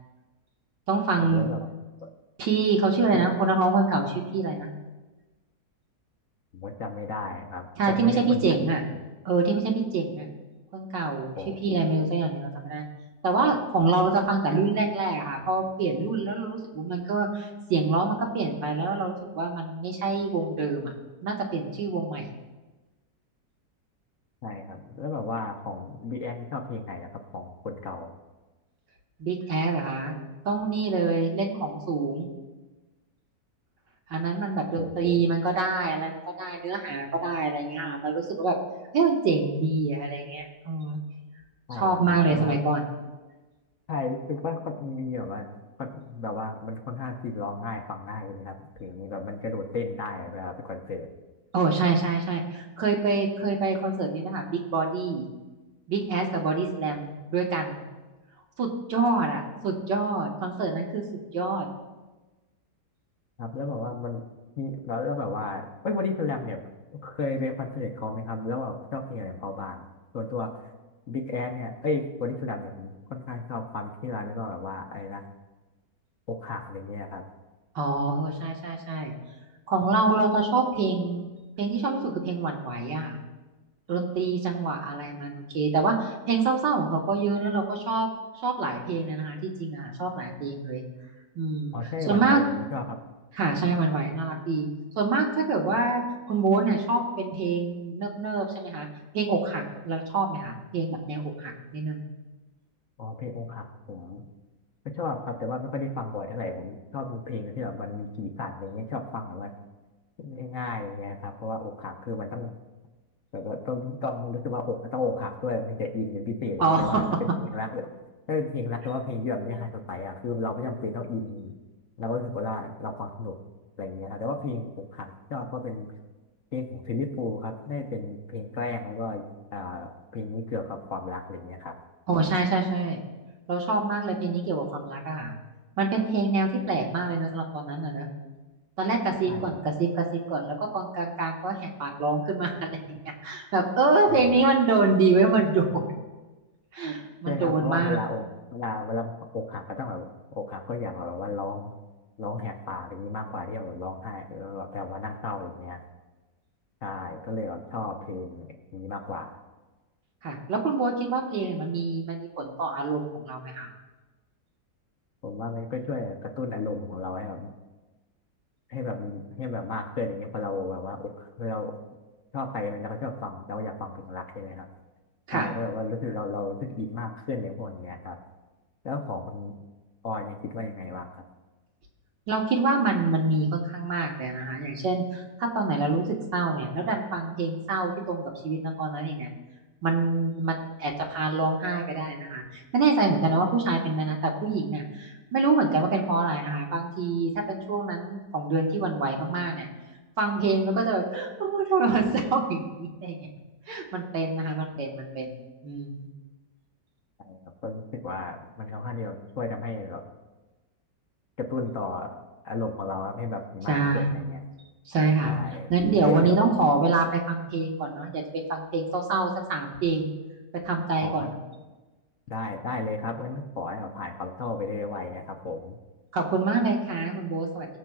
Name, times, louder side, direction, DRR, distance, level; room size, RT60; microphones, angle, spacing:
voice 1, 0.9-1.5 2.4-4.7 7.8-8.8 9.3-10.3 10.7-12.8 13.2-20.9 21.2-22.3 29.2-30.1 30.5-32.3 34.1-38.6 38.9-41.0 41.7-42.9 51.5-55.3 55.9-57.8 58.6-61.0 61.3-61.7 77.8-79.1 79.7-81.3 81.6-83.2 83.9-88.1 88.4-90.8 91.4-91.8 92.1-92.4 93.4-94.7 95.0-98.9 99.1-102.0 116.6-117.1 132.1-133.0 133.5-135.3 135.8-138.1 138.8-145.7 146.7-148.0 160.2-163.7 175.3-175.5 182.3-186.0 186.3-189.3 189.8-199.7 200.2-203.3 203.7-205.4 205.6-206.1 213.7-214.1 214.9-215.4 215.7-218.2 218.5-220.1 220.6-221.3 226.1-227.7, right 3 dB, 85° right, 1 dB, 1.9 m, -26 dB
voice 2, 6.5-8.6 11.4-11.6 24.4-28.1 34.8-35.2 41.7-42.6 43.9-45.5 45.8-51.1 63.4-64.2 64.6-66.6 66.9-69.8 70.1-70.5 71.1-75.2 76.3-77.2 91.7-93.0 103.0-104.3 104.8-109.5 110.2-112.6 113.3-117.9 118.3-121.6 122.0-123.4 123.8-125.9 126.5-129.2 129.5-131.8 139.3-139.5 144.1-144.4 147.3-150.1 150.3-151.8 152.2-155.8 156.8-159.3 165.2-167.5 168.7-171.8 172.3-174.7 175.3-178.2 178.8-179.5 180.0-181.1 207.3-210.0 211.4-212.2 212.4-214.4 215.2-215.7 216.1-216.4 221.0-221.3 222.3-225.8, left 3 dB, 55° left, 3 dB, 1.1 m, -33 dB
21.5 x 7.4 x 2.3 m, 1.2 s
omnidirectional pair, 1.9 m